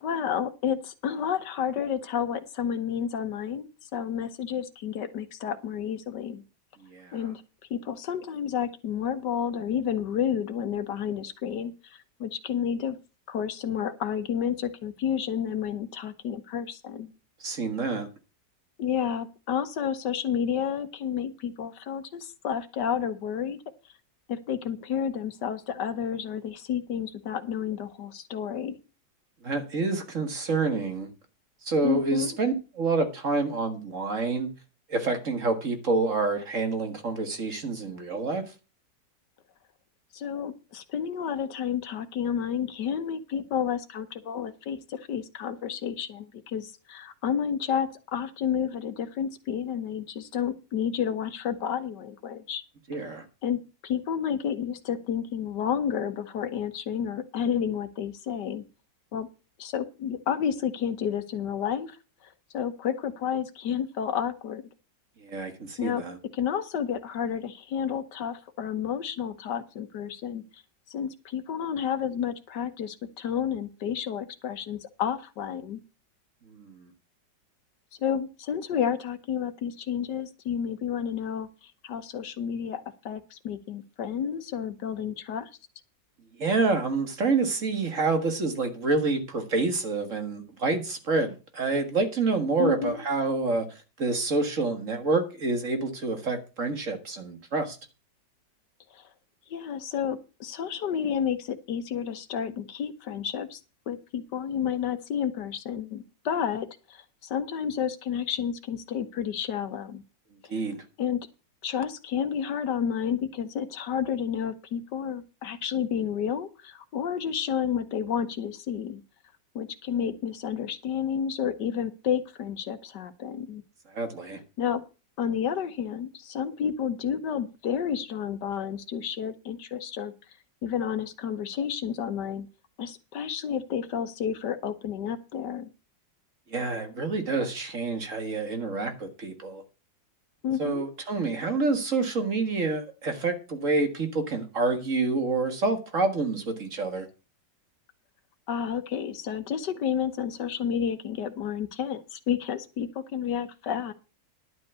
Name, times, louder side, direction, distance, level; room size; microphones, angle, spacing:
voice 1, 0.0-6.4 7.1-7.4 7.7-13.0 13.3-17.1 18.8-23.6 24.3-28.8 31.8-32.4 40.1-52.6 53.4-58.6 59.1-59.3 59.6-62.0 62.2-64.7 65.8-66.0 66.3-70.6 70.9-75.8 78.0-85.5 92.6-93.0 98.9-99.1 99.5-103.6 103.9-110.0 110.4-110.5 111.0-111.2 111.6-119.0 119.5-123.6 124.6-124.8 125.2-130.1 130.6-132.5 132.8-135.7 140.4-140.9 148.5-153.9, left 8 dB, 70° left, 1.6 m, -31 dB
voice 2, 6.8-7.2 17.4-18.1 29.4-31.1 31.6-34.5 34.9-38.4 52.9-53.2 65.2-66.2 76.5-76.9 86.4-93.7 94.0-97.8 110.5-110.8 123.9-124.4 136.5-139.6 140.6-147.1, right 3 dB, 45° right, 2.1 m, -28 dB
11.5 x 5.2 x 8.1 m
omnidirectional pair, 1.9 m